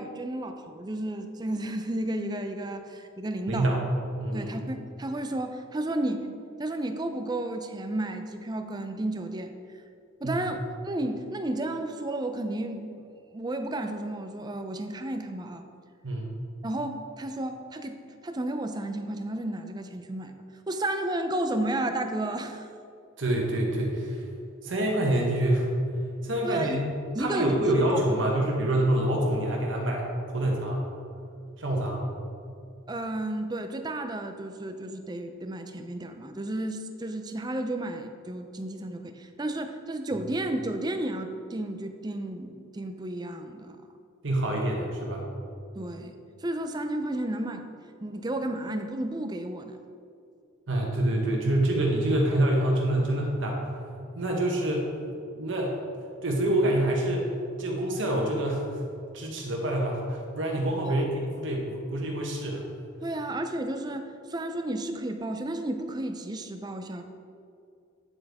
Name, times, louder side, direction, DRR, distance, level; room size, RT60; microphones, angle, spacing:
voice 1, 0.0-3.8 4.3-6.3 6.6-9.5 10.2-13.0 13.3-15.6 16.6-20.3 20.7-22.7 26.4-26.8 27.1-28.0 28.4-28.5 32.9-43.8 45.7-46.1 46.4-47.7 48.0-49.8 60.8-61.1 63.0-67.0, right 1 dB, 20° right, 7 dB, 0.4 m, -32 dB
voice 2, 3.5-3.8 4.2-4.5 10.2-10.4 16.0-16.3 23.2-24.2 24.6-25.7 26.2-26.9 27.2-30.1 30.3-30.8 31.6-32.0 44.2-45.2 50.7-53.7 54.1-54.9 55.3-55.8 56.2-57.3 57.6-58.8 59.1-62.6, right 1 dB, 65° right, -1 dB, 1.2 m, -26 dB
9.0 x 7.7 x 3.5 m, 2.5 s
head